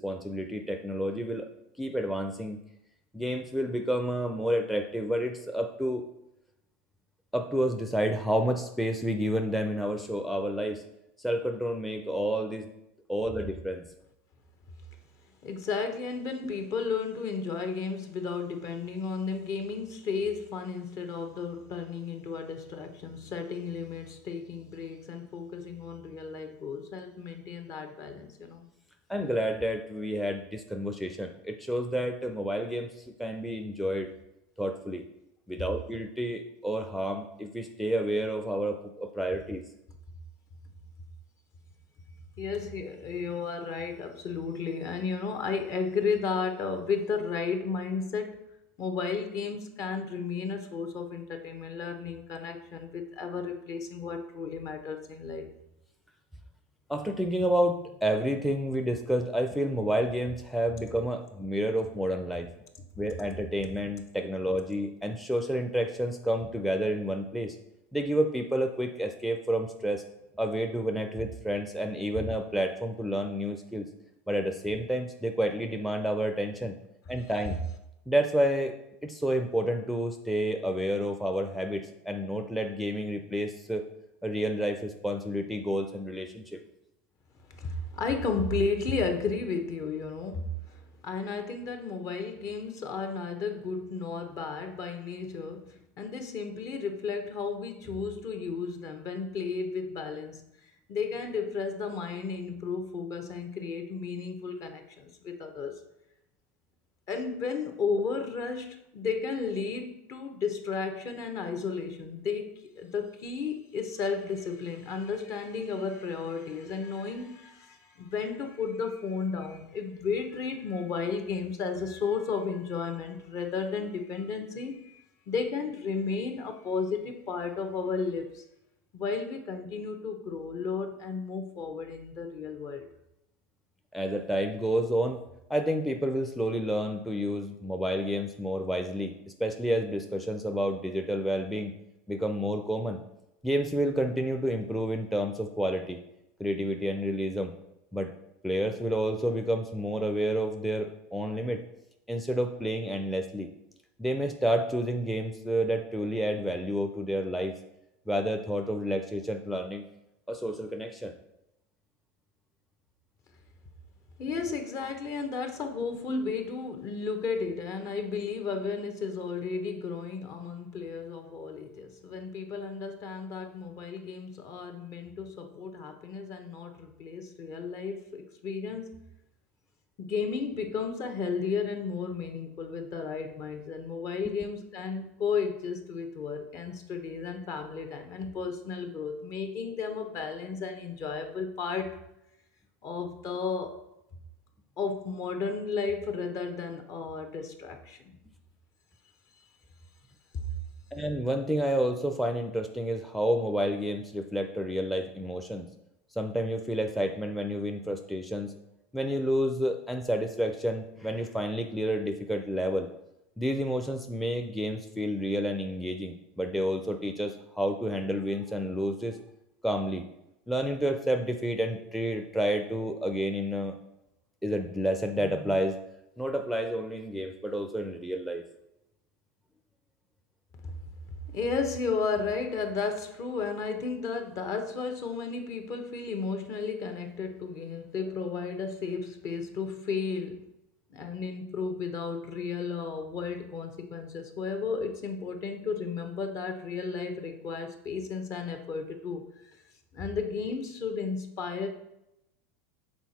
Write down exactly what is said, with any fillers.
responsibility. Technology will keep advancing. Games will become uh, more attractive, but it's up to up to us decide how much space we given them in our show our lives. Self control make all this all the difference. Exactly, and when people learn to enjoy games without depending on them, gaming stays fun instead of the turning into a distraction. Setting limits, taking breaks, and focusing on real life goals help maintain that balance, you know. I'm glad that we had this conversation. It shows that uh, mobile games can be enjoyed thoughtfully without guilty or harm if we stay aware of our p- priorities. Yes, y- you are right, absolutely. And you know, I agree that uh, with the right mindset, mobile games can remain a source of entertainment, learning, connection, with ever replacing what truly matters in life. After thinking about everything we discussed, I feel mobile games have become a mirror of modern life, where entertainment, technology, and social interactions come together in one place. They give a people a quick escape from stress, a way to connect with friends, and even a platform to learn new skills. But at the same time, they quietly demand our attention and time. That's why it's so important to stay aware of our habits and not let gaming replace uh, a real life responsibility, goals, and relationship. I completely agree with you, you know. And I think that mobile games are neither good nor bad by nature, and they simply reflect how we choose to use them when played with balance. They can refresh the mind, improve focus, and create meaningful connections with others. And when overrushed, they can lead to distraction and isolation. They, the key is self discipline, understanding our priorities, and knowing when to put the phone down. If we treat mobile games as a source of enjoyment rather than dependency, they can remain a positive part of our lives while we continue to grow, learn, and move forward in the real world. As the time goes on, I think people will slowly learn to use mobile games more wisely, especially as discussions about digital well being become more common. Games will continue to improve in terms of quality, creativity, and realism, but players will also become more aware of their own limit instead of playing endlessly. They may start choosing games uh, that truly add value to their lives, whether thought of relaxation, learning, or social connection. Yes, exactly, and that's a hopeful way to look at it. And I believe awareness is already growing among players of all ages. When people understand that mobile games are meant to support happiness and not replace real life experience, gaming becomes a healthier and more meaningful with the right minds. And mobile games can coexist with work and studies and family time and personal growth, making them a balanced and enjoyable part of the of modern life rather than a distraction. And one thing I also find interesting is how mobile games reflect real life emotions. Sometimes you feel excitement when you win frustrations, when you lose uh, and satisfaction when you finally clear a difficult level. These emotions make games feel real and engaging, but they also teach us how to handle wins and losses calmly. Learning to accept defeat and tre- try to again in a, is a lesson that applies not applies only in games but also in real life. Yes, you are right, and that's true. And I think that that's why so many people feel emotionally connected to games. They provide a safe space to fail and improve without real uh, world consequences. However, it's important to remember that real life requires patience and effort too. And the games should inspire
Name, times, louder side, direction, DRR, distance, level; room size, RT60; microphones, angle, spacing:
voice 1, 0.0-1.5 1.8-2.6 3.1-6.0 7.3-10.8 11.2-12.7 13.1-13.9 16.4-16.5 29.1-34.1 34.6-35.1 35.5-39.6 56.9-62.5 63.0-67.6 67.9-70.1 70.4-73.9 74.3-76.8 77.1-77.6 78.1-83.9 84.2-86.6 107.9-108.0 133.9-135.2 135.5-139.1 139.4-141.7 142.1-143.0 143.4-146.0 146.4-147.5 147.9-148.1 148.4-151.6 152.1-153.5 154.0-157.5 158.1-159.8 160.3-161.1 164.4-164.5 165.9-166.3 200.9-205.7 206.2-208.5 208.9-212.9 213.4-219.2 219.6-220.1 220.5-223.7 224.4-225.8 226.2-228.4, equal, ahead, 4 dB, 0.5 m, -30 dB
voice 2, 15.4-28.7 42.4-48.4 48.8-55.5 87.5-100.4 100.9-105.8 107.1-128.4 128.9-132.9 164.2-179.0 180.0-192.0 192.8-193.8 194.8-198.2 200.3-200.5 230.6-230.8 231.3-240.4 240.9-249.2 249.9-251.7, left 5 dB, 45° left, 6 dB, 1.0 m, -33 dB
6.1 x 4.0 x 4.2 m, 0.86 s
hypercardioid pair, 100°, 8 cm